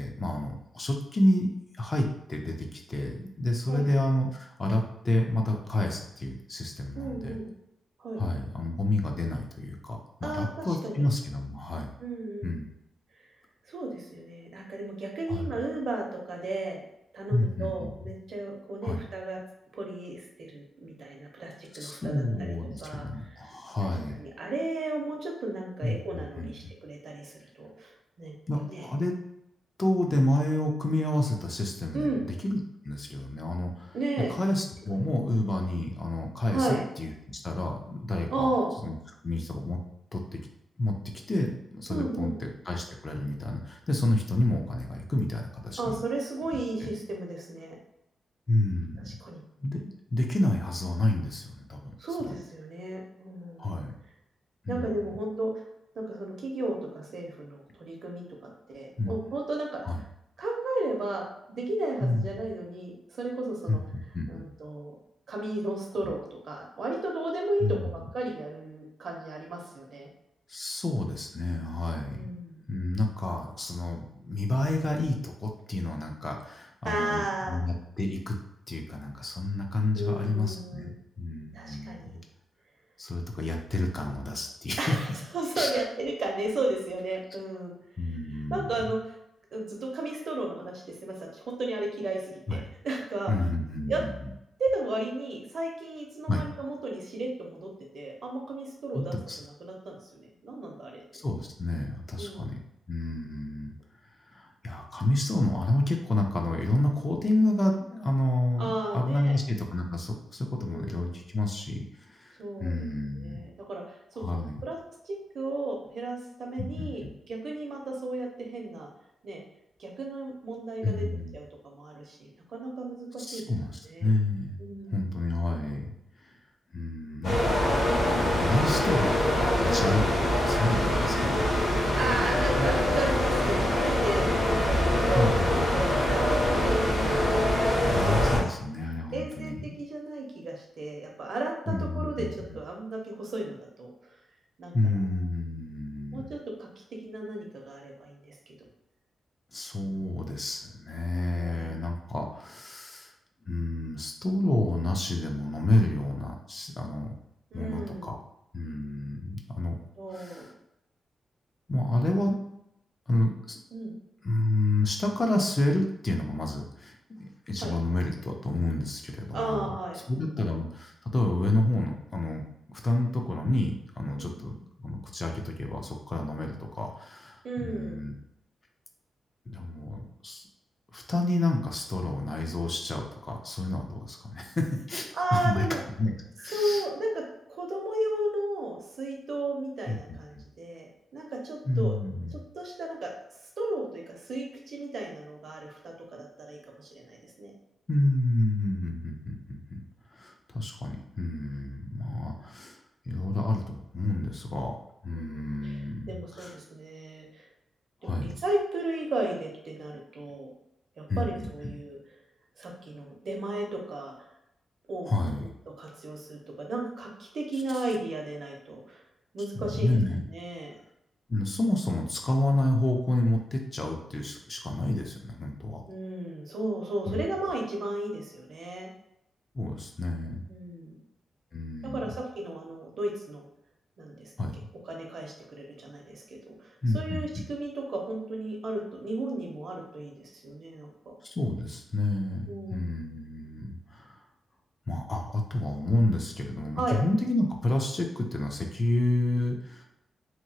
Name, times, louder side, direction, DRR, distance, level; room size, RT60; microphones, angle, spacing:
voice 1, 0.0-1.5 1.8-7.4 8.2-11.9 12.4-12.6 15.3-15.6 17.3-18.1 18.8-19.0 21.7-24.2 25.8-26.7 28.5-29.2 29.8-32.1 32.4-32.6 32.8-34.0 34.3-38.5 38.8-38.9 39.2-39.8 40.1-40.2 40.8-40.9 41.3-46.0 46.8-46.9 48.5-49.2 49.6-51.9 53.6-53.9 54.6-55.2 59.0-59.1 59.8-60.0 62.0-62.3 63.7-64.5 67.6-68.1 70.5-72.3 72.7-78.4 78.7-82.2 83.0-85.0 85.6-85.8 88.0-88.7 92.5-92.6 93.3-94.1 96.3-96.4 98.9-99.4 101.1-102.5 102.9-103.7 104.3-108.7 108.9-113.4 114.2-114.6 116.6-116.9 120.8-121.3 123.3-124.6 124.9-126.4 126.7-128.1 128.4-131.4 135.2-135.8 137.6-139.8 141.7-142.6 144.7-146.3 149.5-153.1 153.5-157.1 157.5-158.2 158.5-159.8 160.1-160.5 161.7-162.4 163.1-163.6 164.2-169.7 170.1-172.4 172.7-178.1 179.5-180.4 180.9-185.6 186.0-186.9 189.9-190.2 191.7-192.3 197.9-199.8 200.1-202.8 203.1-204.8 205.0-206.6 208.0-208.4 211.1-211.5 215.1-215.5 217.7-217.8 219.6-220.2 221.3-225.8 227.1-227.2 229.5-230.4 231.5-232.1 234.4-234.7 236.8-237.4 241.2-244.2 244.9-249.9, left 1 dB, 25° left, 2 dB, 0.3 m, -29 dB
voice 2, 7.0-7.5 8.0-8.2 10.2-11.0 12.0-12.5 13.2-13.3 13.7-16.8 17.1-19.4 19.7-22.5 22.8-27.9 28.2-28.3 28.7-28.9 31.9-32.2 33.9-34.3 34.9-35.1 36.5-36.8 38.3-38.7 41.9-42.4 45.8-47.7 49.1-49.4 52.0-53.7 54.7-55.6 56.0-59.8 60.4-63.8 64.3-64.9 65.3-67.8 68.1-70.1 72.1-72.6 76.8-77.6 79.9-80.9 81.5-82.2 84.8-87.7 88.0-89.2 89.5-93.3 93.9-94.0 94.6-101.0 102.2-102.5 108.6-109.3 110.5-111.2 112.4-112.9 113.2-114.3 114.6-114.8 115.1-118.9 119.2-119.4 119.8-121.1 121.3-123.4 123.8-124.1 124.6-125.1 131.9-137.3 137.6-137.7 138.3-138.4 139.1-142.3 142.5-144.2 144.6-144.7 146.1-146.7 147.0-148.3 149.8-150.0 151.4-151.7 157.5-158.1 160.0-160.5 163.7-163.9 167.6-167.8 169.3-170.4 174.2-174.3 177.4-178.0 185.1-185.8 186.5-187.2 187.5-191.9 192.3-193.1 193.6-197.5 202.0-202.3 205.1-205.8 206.1-207.5 208.0-210.5 211.0-212.0 212.6-214.2 214.9-215.1 215.8-219.0 219.3-219.9 220.3-220.7 225.9-228.9 230.5-231.0 231.8-233.5 234.0-234.3 234.8-241.2 242.5-242.9 246.8-247.0, right 2 dB, 55° right, 1 dB, 0.6 m, -34 dB
sound 1, 127.2-138.4, left 1 dB, 70° left, 1.2 m, -24 dB
2.8 x 2.3 x 2.7 m, 0.82 s
wide cardioid pair, 160°, 0 cm